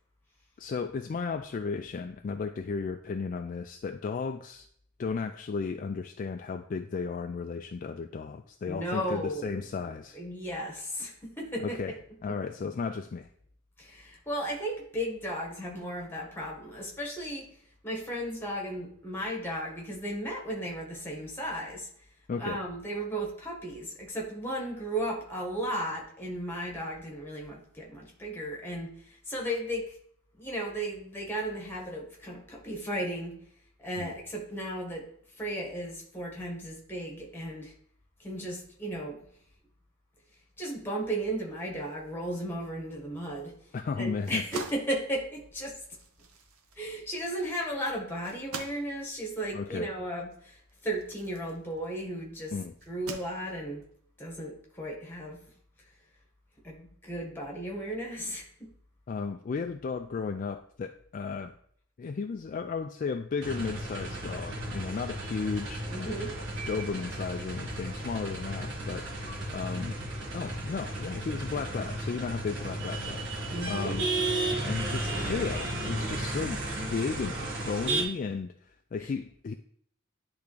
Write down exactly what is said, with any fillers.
So it's my observation, and I'd like to hear your opinion on this, that dogs don't actually understand how big they are in relation to other dogs. They all think they're the same No. size. Yes. Okay, all right, so it's not just me. Well, I think big dogs have more of that problem, especially my friend's dog and my dog, because they met when they were the same size. Okay, Um, they were both puppies, except one grew up a lot, and my dog didn't really mu get much bigger. And so they, they, you know, they they got in the habit of kind of puppy fighting. Uh, except now that Freya is four times as big and can just, you know, just bumping into my dog rolls him over into the mud. oh And man. it just, she doesn't have a lot of body awareness. She's like, you Okay. know, a thirteen year old boy who Mm. just grew a lot and doesn't quite have a good body awareness. Um, we had a dog growing up that uh, yeah, he was, I, I would say, a bigger mid-sized dog. You know, not a huge, you know, hmm Doberman size or anything, smaller than that. But um, oh no, yeah, he was a black lab, so you know how big black labs are. Um, hmm and his tail was just so big and bony, and like he, he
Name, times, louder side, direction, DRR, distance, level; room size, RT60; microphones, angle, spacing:
voice 1, 0.6-4.7 5.0-10.2 11.6-12.0 12.2-13.3 22.3-22.6 34.0-34.1 43.7-44.4 49.5-49.9 52.5-52.7 59.1-61.5 62.0-66.1 66.7-70.0 70.3-74.1 74.7-76.6 76.9-77.4 77.7-79.5, left 5 dB, 40° left, 6 dB, 0.3 m, -34 dB
voice 2, 8.6-11.8 12.3-12.4 13.8-17.5 17.8-21.9 22.4-30.0 30.4-33.4 33.8-35.1 35.4-37.7 38.2-39.2 40.6-43.6 44.0-45.8 46.7-52.5 52.9-53.8 54.2-55.4 56.6-58.7 65.9-66.3 73.5-74.0 79.0-79.1, right 1 dB, 10° left, -1 dB, 1.5 m, -35 dB
sound 1, 44.0-52.1 52.8-53.8, right 5 dB, 90° right, 0.8 m, -46 dB
sound 2, 63.4-78.0, right 1 dB, 60° right, 1.5 m, -34 dB
10.5 x 3.5 x 3.2 m, 0.62 s
head